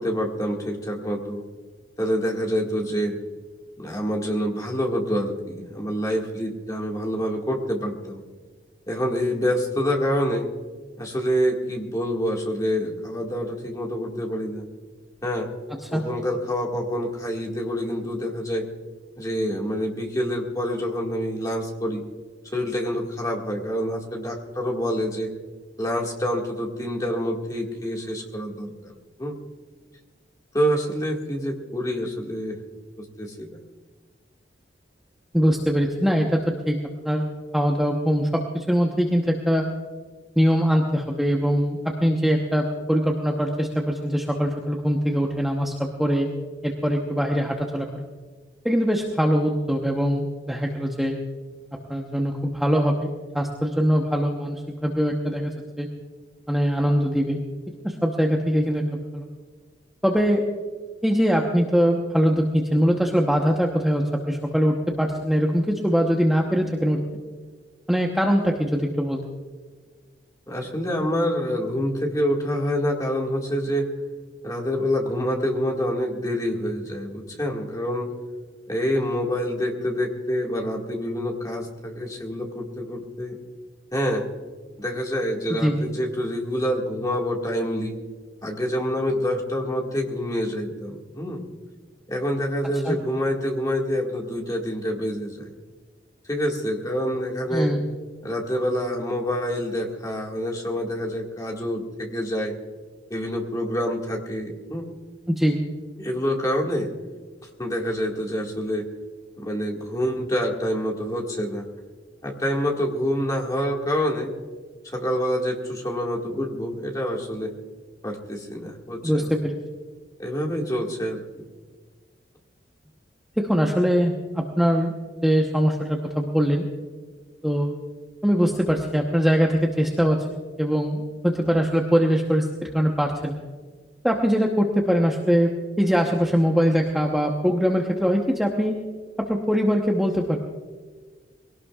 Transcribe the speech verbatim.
করতে পারতাম ঠিকঠাক মতো, তাহলে দেখা যাইত যে আমার জন্য ভালো হতো আরকি। আমার লাইফ লিডটা আমি ভালোভাবে করতে পারতাম। এখন এই ব্যস্ততার কারণে আসলে কি বলবো, আসলে খাওয়া-দাওয়াটা ঠিকমতো করতে পারি না। হ্যাঁ? আচ্ছা, কখনকার খাওয়া কখন খাই, এতে করে কিন্তু দেখা যায় যে মানে বিকেলের পরে যখন আমি লাঞ্চ করি, শরীরটা কিন্তু খারাপ হয়। কারণ আজকে ডাক্তারও বলে যে লাঞ্চটা অন্তত তিন টার মধ্যেই খেয়ে শেষ করা দরকার। হুম? তো আসলে কি যে করি আসলে বুঝতেছি না। বুঝতে পেরেছি। না, এটা তো ঠিক। আপনার খাওয়া-দাওয়া, ঘুম সবকিছুর মধ্যেই কিন্তু একটা নিয়ম আনতে হবে এবং আপনি যে একটা পরিকল্পনা করার চেষ্টা করছেন যে সকাল, সকাল ঘুম থেকে উঠে নামাজটা পড়ে এরপরে একটু বাহিরে হাঁটাচলা করা। এটা কিন্তু বেশ ভালো উদ্যোগ এবং দেখা গেল যে আপনার জন্য খুব ভালো হবে। স্বাস্থ্যের জন্যও ভালো, মানসিকভাবেও একটা দেখা যাচ্ছে মানে আনন্দ দিবে। এটা সব জায়গা থেকে কিন্তু একটা ভালো। তবে এই যে আপনি তো ভালো উদ্যোগ নিচ্ছেন। মূলত আসলে বাধাটা কোথায় হচ্ছে? আপনি সকালে উঠতে পারছেন না এরকম কিছু? বা যদি না পেরে থাকেন উঠতে, মানে কারণটা কি যদি একটু বলতেন? আসলে আমার ঘুম থেকে ওঠা হয় না, কারণ হচ্ছে যে রাতের বেলা ঘুমাতে, ঘুমাতে অনেক দেরি হয়ে যায়, বুঝছেন? কারণ এই মোবাইল দেখতে, দেখতে বা রাতে বিভিন্ন কাজ থাকে সেগুলো করতে, করতে হ্যাঁ, দেখা যায় যে জি, রাতে যে একটু রেগুলার ঘুমাবো টাইমলি, আগে যেমন আমি দশটার মধ্যেই ঘুমিয়ে যাইতাম, হুম? এখন দেখা যায় আচ্ছা। যে ঘুমাইতে, ঘুমাইতে আপনার দুইটা তিনটা বেজে যায়। ঠিক আছে? কারণ এখানে হুম, রাতের বেলা মোবাইল দেখা, অনেক সময় দেখা যায় কাজও থেকে যায়, বিভিন্ন প্রোগ্রাম থাকে, হুম? জি, এগুলোর কারণে দেখা যাইত যে আসলে মানে ঘুমটা টাইম মতো হচ্ছে না। আর টাইম মতো ঘুম না হওয়ার কারণে সকালবেলা যে একটু সময় মতো উঠবো, এটাও আসলে পারতেছি না, বুঝছেন? বুঝতে পেরেছি। এভাবেই চলছে আরকি। দেখুন আসলে আপনার যে সমস্যাটার কথা বললেন, তো আমি বুঝতে পারছি আপনার জায়গা থেকে চেষ্টাও আছে এবং হতে পারে আসলে পরিবেশ পরিস্থিতির কারণে পারছেন না। তো আপনি যেটা করতে পারেন আসলে এই যে আশেপাশে মোবাইল দেখা বা প্রোগ্রামের ক্ষেত্রে হয় কি যে আপনি আপনার পরিবারকে বলতে পারেন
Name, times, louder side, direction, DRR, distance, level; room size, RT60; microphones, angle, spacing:
voice 1, 0.0-1.4 2.0-3.2 3.8-8.2 8.9-10.5 11.0-14.7 15.2-15.5 15.9-18.7 19.2-22.0 22.5-25.3 25.8-28.9 29.2-29.3 30.5-32.6 33.0-33.6 70.5-73.9 74.4-78.1 78.7-83.4 83.9-84.3 84.8-88.0 88.4-91.4 92.1-95.5 96.2-97.7 98.2-102.6 103.1-104.8 106.0-106.9 107.6-108.9 109.4-111.7 112.2-114.3 114.8-117.6 118.0-119.3 120.2-121.2, equal, 20° left, 0 dB, 1.9 m, -27 dB
voice 2, 35.3-36.8 37.0-39.7 40.4-46.3 46.6-48.0 48.6-51.2 51.9-53.1 53.3-55.9 56.5-57.4 57.8-58.8 59.1-59.3 60.0-60.4 61.0-67.0 67.9-69.2 85.6-85.8 92.8-93.0 97.5-97.8 105.3-105.6 119.0-119.6 123.4-124.9 125.2-126.6 127.4-127.7 128.2-132.5 132.7-133.4 134.0-138.8 139.2-140.4, equal, ahead, 0 dB, 1.0 m, -22 dB
22.0 x 17.5 x 2.4 m, 1.5 s
head